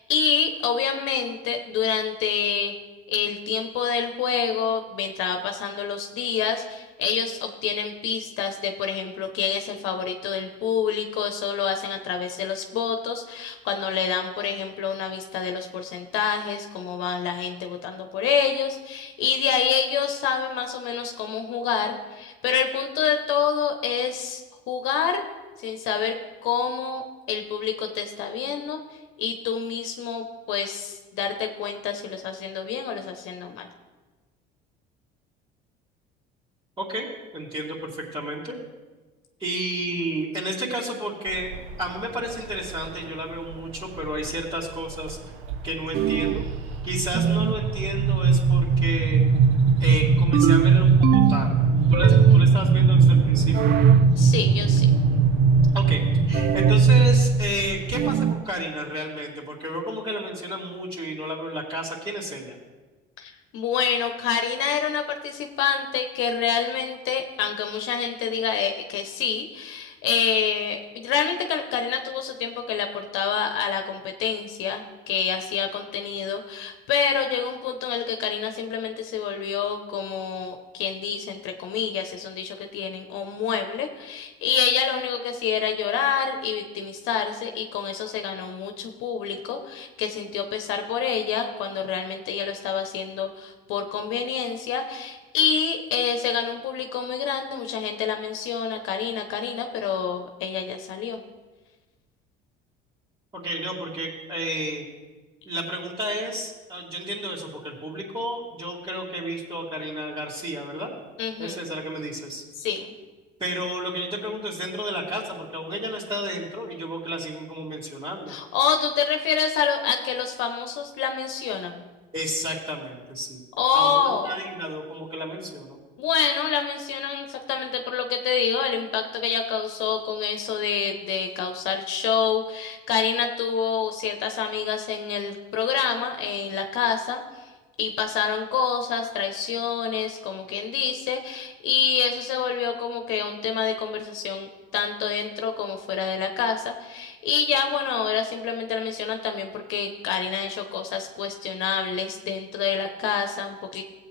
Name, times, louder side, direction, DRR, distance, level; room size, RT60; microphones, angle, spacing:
voice 1, 0.0-2.8 3.1-25.2 25.6-28.8 29.2-33.7 52.1-52.4 54.2-54.9 63.2-101.2 111.2-111.6 112.6-112.9 118.3-121.8 123.6-124.3 126.0-137.5 137.8-153.8, left 7 dB, 70° left, 5 dB, 0.9 m, -27 dB
voice 2, 36.8-37.1 37.3-38.6 39.4-41.5 41.8-45.2 45.6-46.4 46.8-49.2 49.8-53.7 55.7-56.0 56.3-62.6 103.3-104.9 105.5-110.9 111.4-112.4 113.4-118.3 122.1-123.4 123.7-125.8, equal, 25° right, -5 dB, 2.9 m, -31 dB
sound 1, 41.3-41.8 42.3-42.9 43.5-44.4 44.8-45.1 45.4-58.0, right 5 dB, 80° right, 0.8 m, -20 dB
sound 2, 45.9-46.5 47.1-47.7 50.3-51.5 51.9-52.6 53.5-54.0 56.3-56.9 57.9-58.5, right 11 dB, 50° right, 0.4 m, -22 dB
15.5 x 8.2 x 3.3 m, 1.3 s
supercardioid pair, 90°, 21 cm